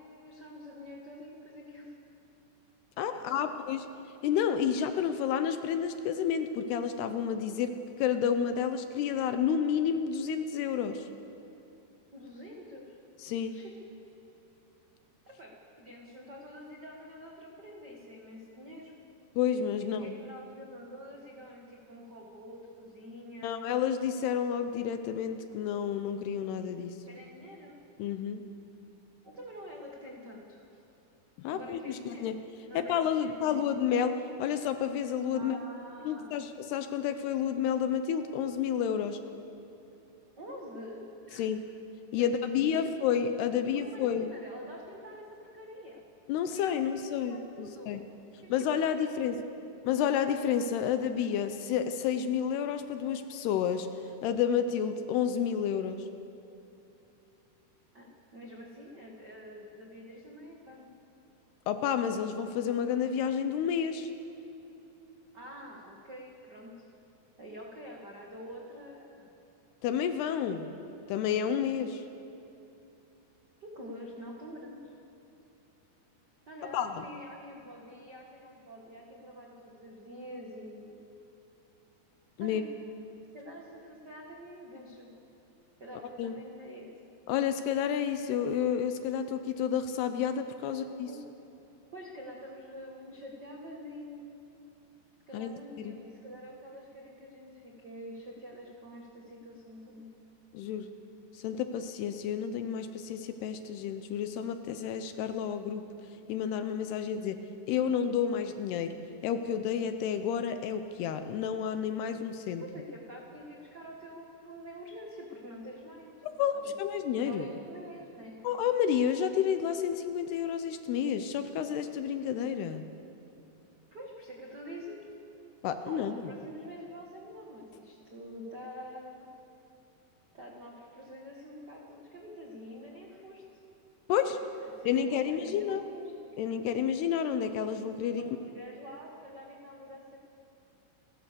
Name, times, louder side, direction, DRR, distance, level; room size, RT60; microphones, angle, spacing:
voice 1, 0.0-1.9 3.1-3.6 12.1-13.0 13.5-13.8 15.2-18.9 19.8-23.6 27.0-27.8 29.2-30.6 31.5-32.3 32.6-33.7 35.3-36.4 40.4-41.4 42.2-43.1 43.6-46.0 46.5-48.0 48.4-49.6 57.9-60.9 65.3-66.8 67.4-69.3 73.6-74.9 76.4-81.0 82.4-82.7 83.3-85.1 85.8-86.9 90.6-91.2 91.9-94.4 95.3-100.1 112.5-116.1 116.5-116.7 117.2-118.5 123.9-125.1 125.7-129.3 130.3-133.4 134.1-136.1 138.2-140.2, equal, 65° right, -1 dB, 1.0 m, -47 dB
voice 2, 3.0-3.9 4.2-11.1 13.2-13.6 19.4-20.2 23.4-27.0 28.0-28.4 31.4-32.3 32.7-35.6 36.0-39.2 41.4-41.6 42.1-44.3 46.3-48.0 48.5-49.4 49.9-53.9 54.2-56.0 61.7-64.1 69.8-70.7 71.1-72.0 76.7-77.1 82.4-82.6 86.2-86.4 87.3-91.1 95.3-95.5 95.8-96.0 100.5-100.9 101.3-105.9 106.3-108.9 109.2-112.6 116.4-117.5 118.4-122.8 125.6-126.3 134.1-134.4 134.9-135.8 136.4-138.2, left 8 dB, 75° left, 9 dB, 2.6 m, -30 dB
30.0 x 13.5 x 6.9 m, 2.9 s
omnidirectional pair, 5.2 m